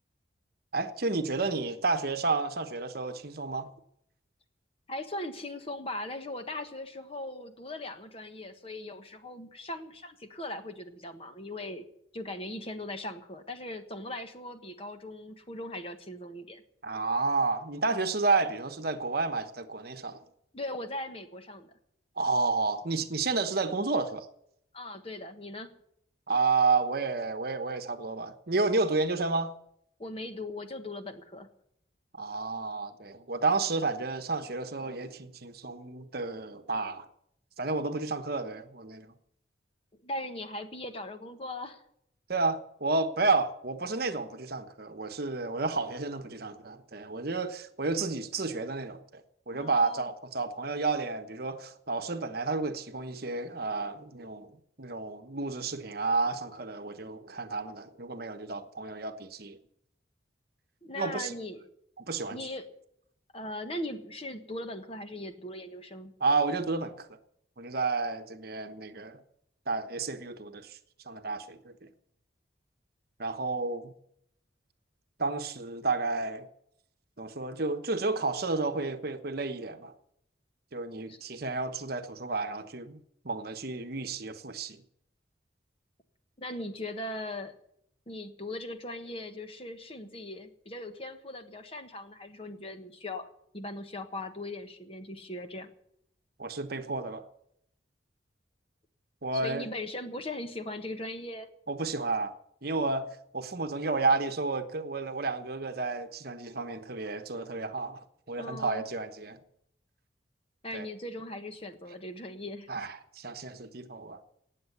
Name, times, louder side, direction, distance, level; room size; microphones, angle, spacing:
voice 1, 0.7-3.7 16.8-20.2 22.2-24.3 26.3-29.5 32.2-37.1 37.6-39.1 42.3-54.5 54.8-59.6 61.0-61.3 62.0-62.4 66.2-67.1 67.6-69.2 69.7-70.8 71.0-71.7 73.2-73.9 75.2-76.5 77.2-79.9 80.7-84.8 96.4-97.2 99.2-99.6 101.7-102.3 102.6-108.0 108.3-109.4 110.7-110.9 112.7-114.2, right 3 dB, 55° right, 1.1 m, -31 dB
voice 2, 4.9-11.9 12.1-16.6 20.5-21.7 24.7-25.7 30.0-31.5 40.0-41.8 49.5-50.1 60.8-61.7 62.3-62.7 63.3-66.1 81.1-81.2 86.4-87.5 88.1-93.3 93.5-95.7 99.3-101.5 108.4-108.8 110.6-112.7, left 1 dB, 30° left, 1.3 m, -39 dB
18.5 x 7.6 x 9.6 m
head